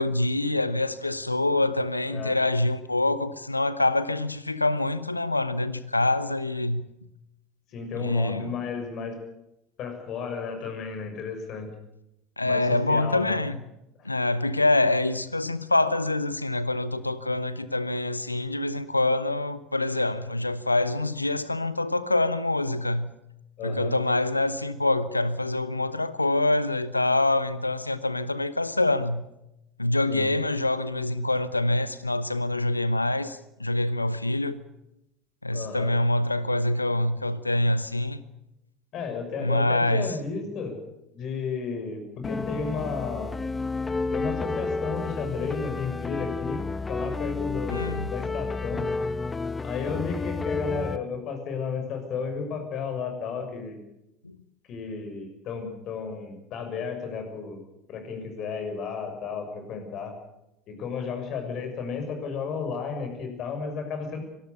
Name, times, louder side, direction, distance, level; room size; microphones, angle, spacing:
voice 1, 0.0-6.8 8.0-8.6 12.4-13.6 14.0-23.1 23.6-29.2 29.8-34.6 35.4-38.2 39.4-40.1 47.7-48.1 54.2-54.4, left 2 dB, 90° left, 1.0 m, -25 dB
voice 2, 7.7-9.2 9.8-11.7 12.4-13.4 14.0-14.1 23.6-23.9 30.1-30.3 35.5-35.9 38.9-40.8 41.1-43.3 44.1-46.6 46.9-48.8 49.6-53.8 54.7-57.6 57.9-60.1 60.7-64.2, left 5 dB, 45° left, 6.6 m, -33 dB
sound 1, 42.2-51.0, left 3 dB, 15° left, 1.1 m, -31 dB
24.5 x 19.5 x 6.8 m
figure-of-eight pair, 70°, 0 cm